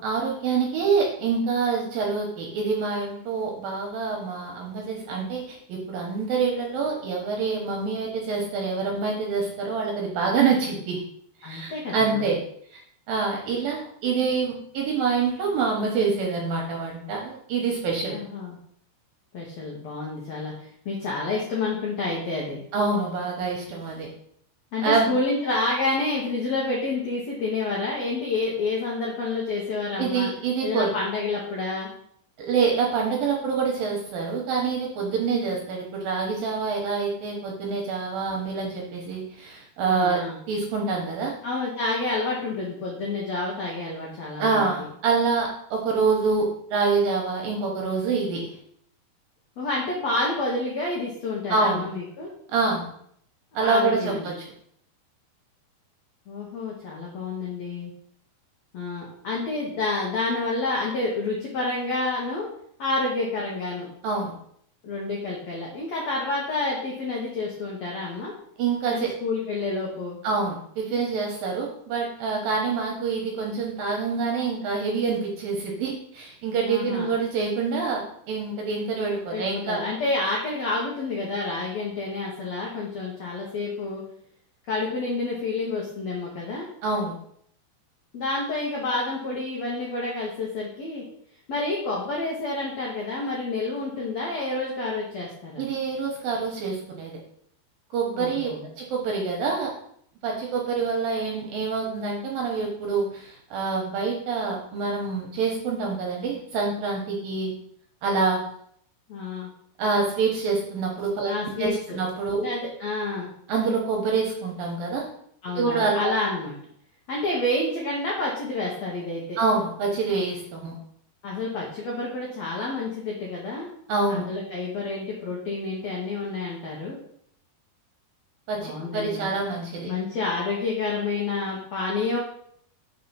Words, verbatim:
ఆరోగ్యానికి, ఇంకా చదువుకి. ఇది మా ఇంట్లో బాగా మా అమ్మ చేసి అంటే ఇప్పుడు అందరి ఇళ్లలో ఎవరి మమ్మీ అయితే చేస్తారో, ఎవరి అమ్మ అయితే చేస్తారో వాళ్ళకది బాగా నచ్చిద్ది. అంతే కదా! అంతే. ఆ! ఇలా ఇది, ఇది మా ఇంట్లో మా అమ్మ చేసేదనమాట వంట. ఇది స్పెషల్. ఆహా! స్పెషల్ బావుంది చాలా. మీకు చాలా ఇష్టం అనుకుంటా అయితే అది. అవును. బాగా ఇష్టం అది. అంటే ఆహ్, స్కూల్ నుంచి రాగానే ఫ్రిడ్జ్‌లో పెట్టింది తీసి తినేవారా? ఏంటి ఏ ఏ సందర్భంలో చేసేవారమ్మ? ఇది ఇది ఏదైనా పొద్ పండగలప్పుడా? లే ఆ పండగలప్పుడు కూడా చేస్తారు. కానీ ఇది పొద్దున్నే చేస్తారు. ఇప్పుడు రాగి జావా ఎలా అయితే పొద్దున్నే జావా, అంబీలని చెప్పేసి ఆ! ఆహ్, తీసుకుంటాం గదా! అవును. తాగే అలవాటుంటుంది. పొద్దున్నే జావ తాగే అలవాటు చాలా ఆ! మందికి. అలా ఒకరోజు రాగి జావా, ఇంకొక రోజు ఇది. ఓహో! అంటే పాలు బదులుగా ఇది ఇస్తూ ఉంటారా అవును. అమ్మ మీకు? ఆ! అలా గూడా ఆరోగ్యం చెప్పొచ్చు. ఓహో! చాలా బావుందండి. ఆ! అంటే దా దానివల్ల అంటే రుచిపరంగాను, ఆరోగ్యకరంగాను అవును. రెండు కలిపేలా. ఇంకా తర్వాత టిఫిన్ అది చేస్తూ ఉంటారా అమ్మ? ఇంకా అంటే చె స్కూలుకెళ్ళేలోపు? అవును. టిఫిన్ చేస్తారు. బట్ ఆహ్, కానీ మాకు ఇది కొంచెం తాగంగానే ఇంకా హెవీ అనిపిచ్చేసిద్ది. ఇంకా టిఫిన్ ఆహా! గూడా చేయకుండా ఇంక దీంతోనే వెళ్ళిపోతా. ఇంకా వెళ్ళిపోతారు. అంటే ఆకలికి ఆగుతుంది గదా! రాగి అంటేనే అసల కొంచెం చాలా సేపు కడుపు నిండిన ఫీలింగొస్తుందేమో కదా! అవును. దాంతో ఇంక బాదం పొడి ఇవన్నీ కూడా కలిసేసరికి మరి కొబ్బరేసారంటారు గదా! మరి నిల్వ ఉంటుందా? ఏ రోజుకి ఆ రోజు చేస్తారా? ఇది ఏ రోజుకి ఆ రోజు చేసుకునేదే. కొబ్బరి ఓహో! పచ్చి కొబ్బరి గదా! పచ్చి కొబ్బరి వల్ల ఏం ఏమవుతుందంటే, మనం ఇప్పుడు ఆహ్, బయట మనం చేసుకుంటాం కదండీ! సంక్రాంతికి అలా ఆ! ఆహ్, స్వీట్స్ చేస్తున్నప్పుడు, ఆ! పాయసం స్వీట్స్. చేస్తున్నప్పుడు అదే. ఆ! అందులో కొబ్బరేసుకుంటాం గదా! ఇది గూడా అవునవును. అలా అలా అన్నమాట. అంటే వేయించకుండా పచ్చిది వేస్తారు ఇదైతే. అవును. పచ్చిది వేయిస్తాము. అసలు పచ్చి కొబ్బరి కూడా చాలా మంచిదిట కదా! అవును. అందులో ఫైబర్ ఏంటి, ప్రోటీన్ ఏంటి అన్నీ ఉన్నాయంటారు. పచ్చి కొబ్బరి బావుందండి. చాలా మంచిది. మంచి ఆరోగ్యకరమైన పానీయం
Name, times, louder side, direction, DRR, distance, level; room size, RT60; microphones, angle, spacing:
voice 1, 0.0-11.0 11.4-12.4 12.7-12.8 13.1-18.2 22.7-24.1 24.8-25.1 30.0-30.9 32.4-40.2 40.5-41.3 44.4-48.5 51.5-51.8 52.5-52.9 53.6-54.5 64.0-64.3 68.6-69.1 70.2-79.8 86.8-87.1 95.6-97.2 97.9-98.5 98.8-99.7 100.2-107.5 108.0-108.4 109.8-111.3 111.6-112.5 113.5-115.1 115.6-116.1 119.4-120.7 123.9-124.3 128.5-129.9, right 4 dB, 75° right, 0 dB, 2.4 m, -26 dB
voice 2, 11.4-12.3 18.1-18.6 19.3-22.6 24.7-30.3 30.6-31.9 39.8-40.4 41.4-44.7 49.6-52.3 53.6-54.3 56.3-57.9 58.7-62.5 62.8-63.9 64.8-68.3 68.9-70.2 76.6-77.1 79.3-84.0 84.7-86.7 88.1-91.0 91.5-95.6 98.1-98.6 109.1-109.5 111.3-112.0 112.4-113.3 115.4-116.5 117.1-119.4 121.2-123.7 124.1-127.0 128.6-129.3 129.9-132.2, left 3 dB, 80° left, -3 dB, 1.5 m, -29 dB
5.6 x 4.7 x 5.6 m, 0.67 s
omnidirectional pair, 4.9 m